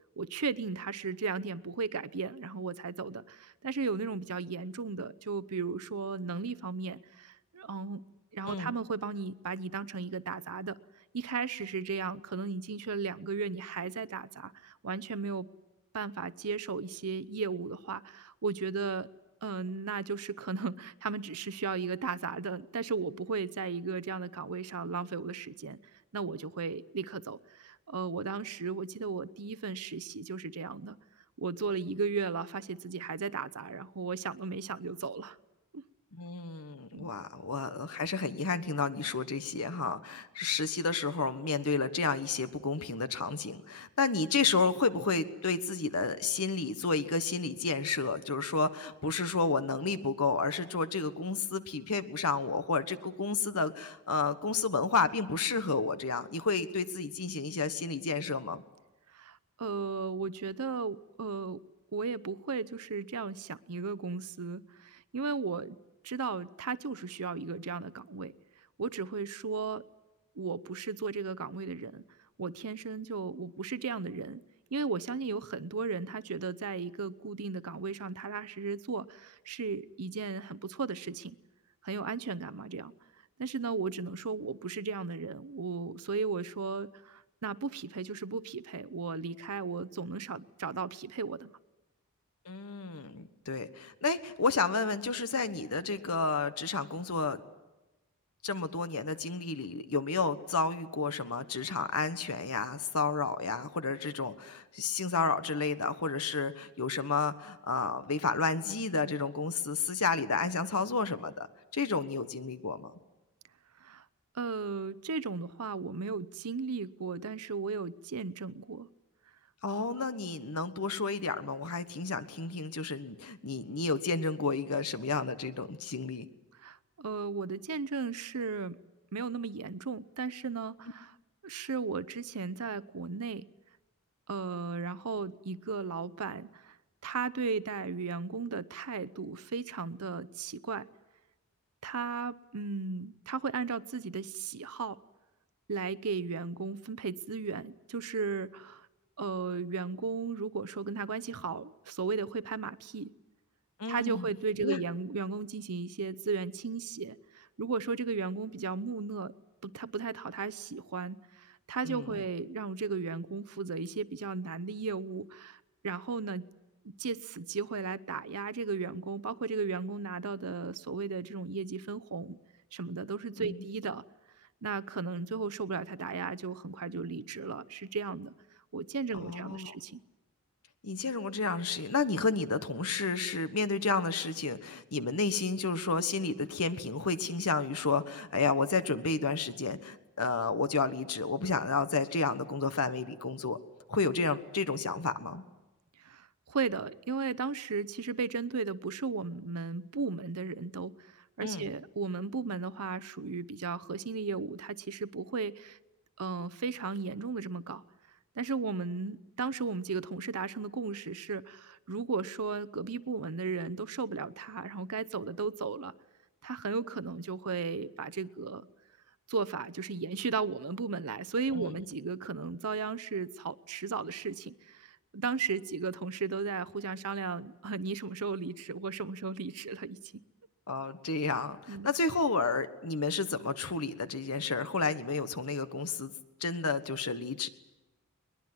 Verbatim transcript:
我确定它是这两点不会改变，然后我才走的。但是有那种比较严重的，就比如说能力方面，嗯，然后他嗯。们会帮你把你当成一个打杂的。一开始是这样，可能你进去了两个月，你还在打杂，完全没有办法接手一些业务的话，我觉得，嗯，那就是可能他们只是需要一个打杂的，但是我不会在一个这样的岗位上浪费我的时间，那我就会立刻走。呃，我当时我记得我第一份实习就是这样的，我做了一个月了，发现自己还在打杂，然后我想都没想就走了。嗯，哇，我还是很遗憾听到你说这些哈。实习的时候面对了这样一些不公平的场景，那你这时候会不会对自己的心理做一个心理建设？就是说，不是说我能力不够，而是说这个公司匹配不上我，或者这个公司的呃公司文化并不适合我这样，你会对自己进行一些心理建设吗？呃，我觉得，呃，我也不会就是这样想一个公司，因为我知道他就是需要一个这样的岗位，我只会说我不是做这个岗位的人，我天生就我不是这样的人。因为我相信有很多人，他觉得在一个固定的岗位上踏踏实实做是一件很不错的事情，很有安全感嘛，这样。但是呢，我只能说我不是这样的人，我所以我说那不匹配就是不匹配，我离开我总能少找到匹配我的嘛。嗯，对。那我想问问，就是在你的这个职场工作这么多年的经历里，有没有遭遇过什么职场安全呀、骚扰呀，或者这种性骚扰之类的，或者是有什么呃违法乱纪的这种公司私下里的暗箱操作什么的，这种你有经历过吗？呃，这种的话我没有经历过，但是我有见证过。哦，那你能多说一点儿吗？我还挺想听听，就是你你你有见证过一个什么样的这种经历？呃，我的见证是没有那么严重，但是呢，是我之前在国内，呃，然后一个老板，他对待员工的态度非常的奇怪。他嗯，他会按照自己的喜好来给员工分配资源，就是呃，员工如果说跟他关系好，所谓的会拍马屁，他就会嗯，对这个员员工进行一些资源倾斜。如果说这个员工比较木讷，不他不太讨他喜欢，他就嗯。会让这个员工负责一些比较难的业务，然后呢，借此机会来打压这个员工，包括这个员工拿到的所谓的这种业绩分红什么的都是最低的。那可能最后受不了他打压，就很快就离职了，是这样的，我见证过这样的事哦。情。你见识过这样的事情，那你和你的同事是面对这样的事情，你们内心就是说心里的天平会倾向于说，哎呀，我再准备一段时间，呃，我就要离职，我不想要在这样的工作范围里工作，会有这样这种想法吗？会的，因为当时其实被针对的不是我们部门的人都，而且嗯。我们部门的话属于比较核心的业务，它其实不会，嗯、非常严重的这么搞。但是我们当时我们几个同事达成的共识是，如果说隔壁部门的人都受不了他，然后该走的都走了，他很有可能就会把这个做法就是延续到我们部门来，所以我们嗯。几个可能遭殃是早迟早的事情。当时几个同事都在互相商量，啊，你什么时候离职，我什么时候离职了已经。哦，这样。那嗯。最后儿你们是怎么处理的这件事儿？后来你们有从那个公司真的就是离职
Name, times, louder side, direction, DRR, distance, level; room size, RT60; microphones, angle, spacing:
voice 1, 0.2-8.0 8.3-10.8 11.1-15.5 15.9-19.1 19.4-25.8 26.1-31.0 31.4-35.4 35.7-35.8 36.9-37.1 59.1-61.6 61.9-65.8 66.0-68.3 68.8-69.9 70.4-72.0 72.4-74.4 74.7-81.4 81.8-82.9 83.4-91.5 113.8-114.0 114.3-118.9 126.6-128.8 129.1-131.1 131.4-133.5 134.3-136.8 137.0-140.9 141.8-145.0 145.7-148.9 149.2-153.1 153.9-159.3 159.6-166.4 167.0-172.4 172.7-174.0 174.6-178.3 178.7-180.0 196.0-205.8 206.2-207.8 208.4-215.9 216.4-218.7 219.3-230.0 231.7-231.9, right 5 dB, 90° right, 17 dB, 0.8 m, -35 dB
voice 2, 36.1-58.6 92.4-97.4 98.4-111.5 111.7-112.9 119.6-126.3 153.8-154.3 154.6-154.8 161.8-162.1 173.4-173.6 179.1-179.7 180.8-193.6 193.9-195.4 201.4-201.7 221.5-221.7 230.7-236.1 236.4-237.5, left 4 dB, 90° left, 12 dB, 1.3 m, -31 dB
22.0 x 20.5 x 9.6 m, 1.0 s
head